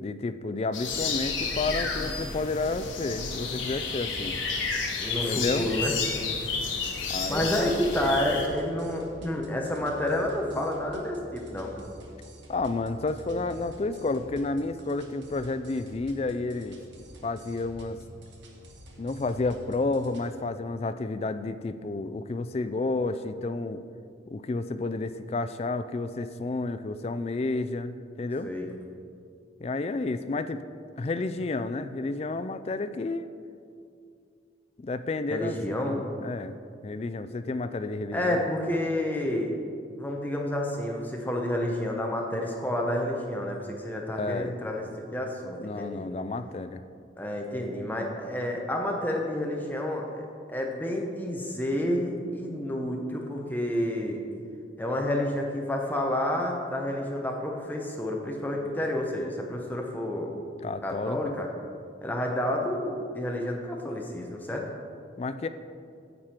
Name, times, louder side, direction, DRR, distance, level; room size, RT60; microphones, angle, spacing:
voice 1, 0.0-4.4 5.2-5.7 7.1-7.5 12.5-16.8 17.2-18.0 19.0-23.8 24.3-28.5 29.6-30.6 31.0-33.3 34.8-36.5 36.8-38.4 44.1-44.6 45.6-46.8 60.6-61.4 65.2-65.5, left 3 dB, 35° left, 11 dB, 0.3 m, -31 dB
sound 1, 0.7-8.5, left 4 dB, 85° left, 1.1 m, -31 dB
voice 2, 5.0-6.0 7.3-11.7 28.4-28.7 35.3-36.0 38.1-39.5 40.0-46.1 47.2-54.2 54.8-60.3 60.8-61.5 62.0-64.7, left 1 dB, 10° left, 0 dB, 0.8 m, -29 dB
sound 2, 6.7-20.4, equal, 75° right, 1.4 m, -49 dB
9.5 x 7.5 x 4.4 m, 2.4 s
head